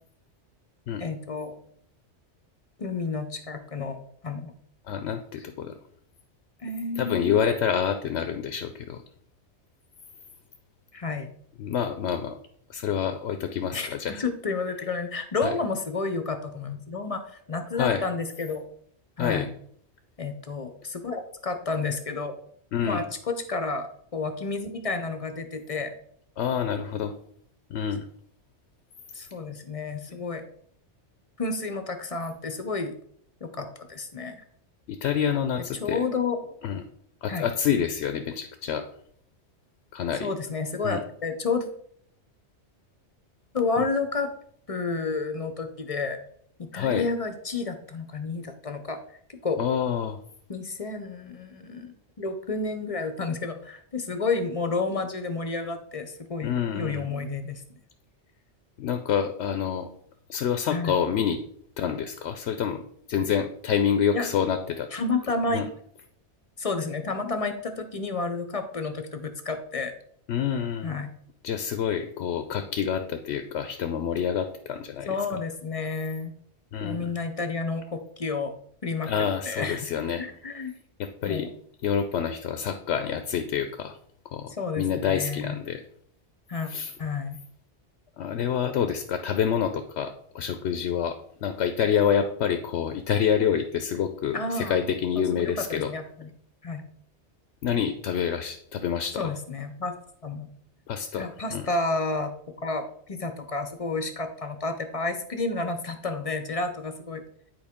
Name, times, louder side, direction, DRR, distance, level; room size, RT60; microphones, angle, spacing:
voice 1, 1.0-1.6 2.8-4.0 4.2-4.5 6.6-7.5 10.9-11.3 13.7-18.6 19.2-19.5 20.2-22.3 22.8-25.9 29.1-30.4 31.4-32.9 33.4-34.4 35.8-36.6 37.3-37.5 40.2-41.7 43.5-44.3 44.7-46.2 46.6-49.0 49.3-49.6 50.5-57.6 60.7-61.0 64.1-64.3 64.9-65.7 66.6-69.9 70.8-71.1 75.1-76.3 76.8-78.5 78.8-79.8 80.2-80.7 81.2-81.5 84.5-85.6 86.5-86.7 87.0-87.4 94.3-94.8 95.1-96.3 96.6-96.8 99.2-99.9 100.2-100.5 101.2-102.3 102.6-102.8 103.1-107.2, left 3 dB, 40° left, 7 dB, 0.6 m, -30 dB
voice 2, 4.9-5.8 7.0-9.0 11.6-12.4 12.7-14.2 15.4-15.5 17.8-18.0 19.2-19.5 22.7-23.0 26.4-27.1 27.7-28.1 34.9-36.0 36.6-36.8 37.2-38.9 39.9-40.3 40.8-41.0 46.7-47.1 49.6-50.2 56.4-57.0 58.8-59.9 60.3-61.4 61.8-62.8 63.1-64.9 65.5-65.7 70.3-70.9 71.4-75.2 76.7-77.1 79.1-80.2 81.0-81.5 81.8-84.0 84.3-85.8 86.7-86.9 88.2-95.9 97.6-99.3 100.9-101.7, left 8 dB, 75° left, 8 dB, 0.9 m, -27 dB
9.3 x 4.6 x 3.6 m, 0.63 s
omnidirectional pair, 1.2 m